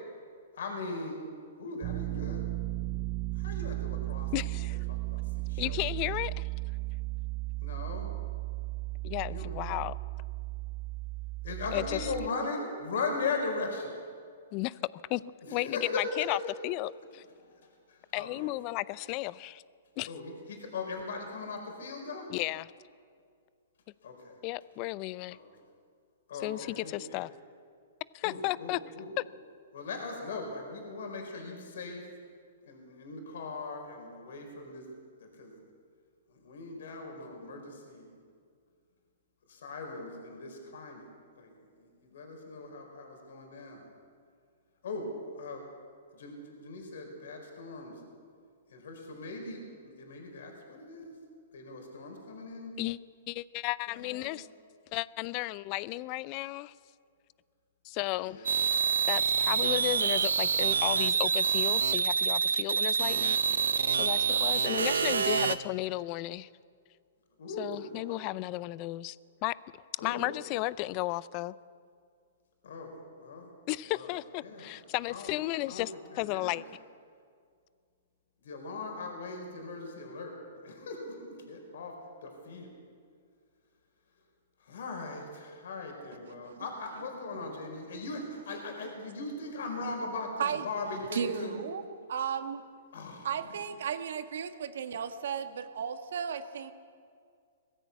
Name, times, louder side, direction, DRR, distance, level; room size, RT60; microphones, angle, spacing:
voice 1, 0.6-1.2 1.6-2.4 3.3-4.6 4.9-5.8 7.6-8.1 9.2-9.7 11.4-13.9 15.4-16.3 17.4-17.5 17.9-18.5 20.1-22.3 24.0-24.4 25.3-25.5 26.3-27.3 28.2-29.1 29.7-32.0 32.7-34.8 35.2-35.6 36.3-38.1 39.5-41.1 41.4-41.5 41.8-43.9 44.8-45.6 46.1-48.0 48.7-51.1 51.5-52.7 53.9-54.3 58.3-59.1 63.4-64.5 67.4-68.2 70.0-70.3 72.6-73.5 73.9-74.1 74.4-74.8 75.1-75.4 75.7-75.9 76.1-76.6 78.4-82.0 82.2-82.7 84.6-91.6 92.9-93.3, left 3 dB, 70° left, 3 dB, 4.6 m, -39 dB
sound 1, 1.8-12.3, right 21 dB, 40° right, 0.5 m, -35 dB
voice 2, 4.3-4.8 5.6-6.5 9.0-10.0 11.7-12.1 14.5-14.7 15.1-15.2 15.5-16.4 16.6-17.2 18.1-19.6 20.0-20.1 22.3-22.7 24.4-25.4 26.4-27.3 28.1-28.8 29.2-29.3 52.8-53.0 53.3-54.5 54.9-56.7 57.8-58.5 59.1-63.4 64.0-66.5 67.6-69.2 69.4-69.5 70.0-71.5 73.7-76.6, left 19 dB, 40° left, 19 dB, 0.5 m, -34 dB
sound 2, 58.5-65.6, right 6 dB, 85° right, 0.9 m, -27 dB
voice 3, 86.2-86.7 87.3-87.5 90.4-90.7 91.1-91.8 92.1-92.6 93.2-96.7, right 7 dB, 70° right, 8 dB, 1.6 m, -35 dB
21.5 x 14.5 x 8.3 m, 2.2 s
hypercardioid pair, 130°, 0 cm